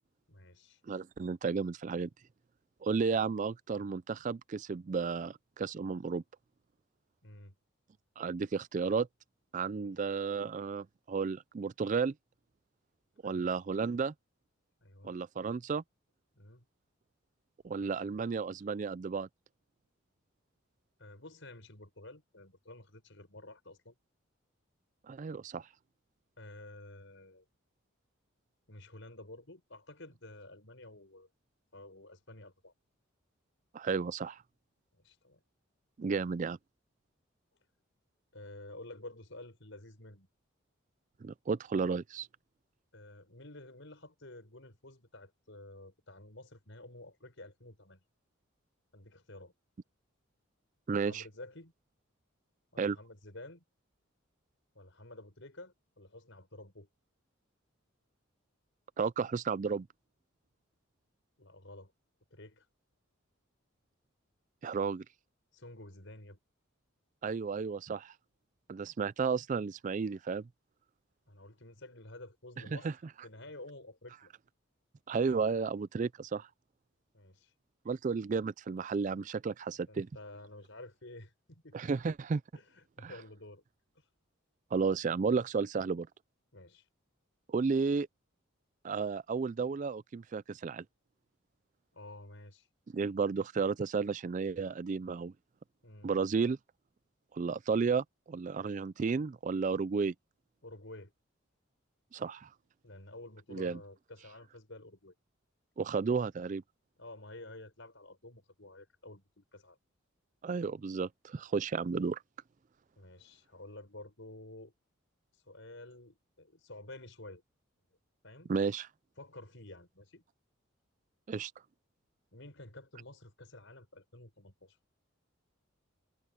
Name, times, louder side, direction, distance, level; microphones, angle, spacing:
voice 1, 0.3-0.8 7.2-7.6 9.7-10.0 13.2-13.5 14.8-15.2 16.3-16.7 17.9-18.0 21.0-23.9 26.4-27.4 28.7-31.3 31.7-32.7 35.0-35.4 38.3-40.3 42.9-48.0 48.9-49.5 51.0-51.7 52.7-53.6 54.7-56.9 61.4-61.9 62.3-62.7 65.5-66.4 71.3-72.9 73.2-74.3 77.1-77.5 79.9-81.8 82.5-83.6 83.9-84.0 86.5-86.8 91.9-92.7 95.8-96.1 100.6-101.1 102.8-105.1 107.0-109.8 113.0-114.7 115.5-117.4 118.2-118.5 119.2-120.2 122.3-124.8, left 2 dB, 65° left, 6.4 m, -51 dB
voice 2, 0.9-2.1 2.8-6.2 8.2-9.1 9.5-12.1 13.2-14.1 15.0-15.8 17.6-19.3 25.1-25.7 33.7-34.4 36.0-36.6 41.2-42.3 50.9-51.2 52.8-53.0 59.0-59.9 64.6-65.0 67.2-68.1 68.7-70.5 72.8-72.9 75.1-76.5 77.9-80.1 81.7-82.4 83.0-83.1 84.7-86.1 87.5-88.1 88.8-90.8 92.9-95.3 96.0-96.6 97.3-100.1 102.1-102.5 103.5-103.8 105.8-106.6 110.4-112.2 118.5-118.9 121.3-121.5, right 5 dB, 35° right, 0.3 m, -33 dB
head